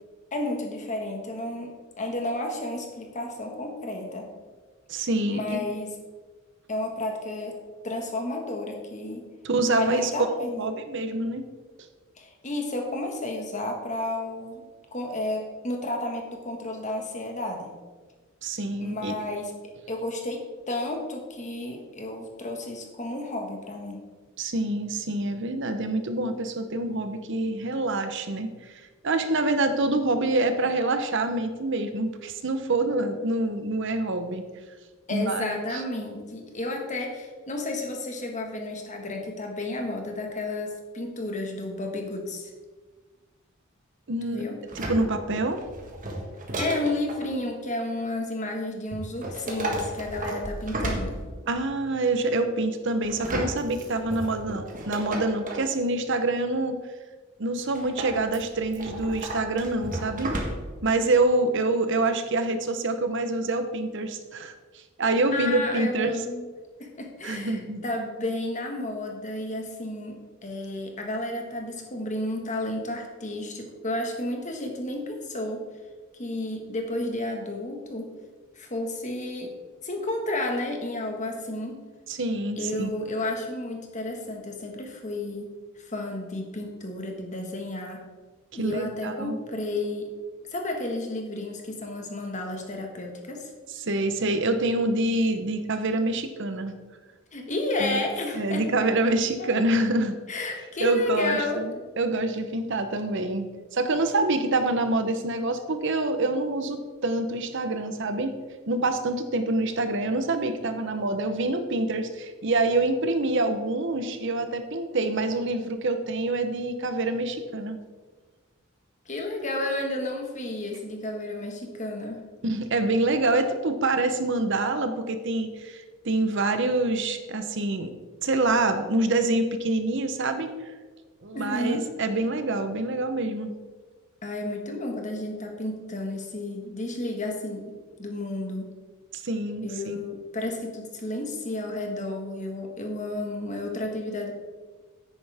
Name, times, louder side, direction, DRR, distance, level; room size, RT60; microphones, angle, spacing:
voice 1, 0.3-1.7 2.0-4.3 5.0-5.9 6.7-7.6 7.8-9.2 9.7-10.7 12.2-17.7 18.8-19.5 19.9-24.0 35.1-42.5 44.3-44.6 46.6-51.2 65.3-66.5 66.8-75.6 76.2-78.1 78.5-79.5 79.8-81.7 82.6-85.5 85.8-88.0 88.5-90.1 90.5-93.5 97.3-98.9 99.4-99.6 100.3-101.6 119.0-122.3 131.3-131.8 134.2-138.7 139.6-144.3, left 2 dB, 35° left, 2 dB, 1.6 m, -32 dB
voice 2, 4.9-5.6 9.4-10.1 10.4-11.5 18.4-19.2 24.4-34.4 35.1-35.8 44.1-44.4 44.7-45.6 51.5-56.8 57.4-60.4 60.8-64.5 65.0-66.2 67.2-67.8 82.1-82.9 88.5-89.4 93.7-96.7 97.8-98.0 98.3-100.2 100.8-108.3 108.7-117.8 122.4-127.9 128.2-130.5 131.2-133.5 139.1-140.0, right 2 dB, 65° right, 8 dB, 0.9 m, -26 dB
sound 1, 44.7-47.3 48.9-51.7 53.0-55.7 57.7-60.8 61.2-61.3, right 1 dB, 40° right, 1.5 m, -33 dB
9.9 x 9.2 x 3.5 m, 1.4 s
head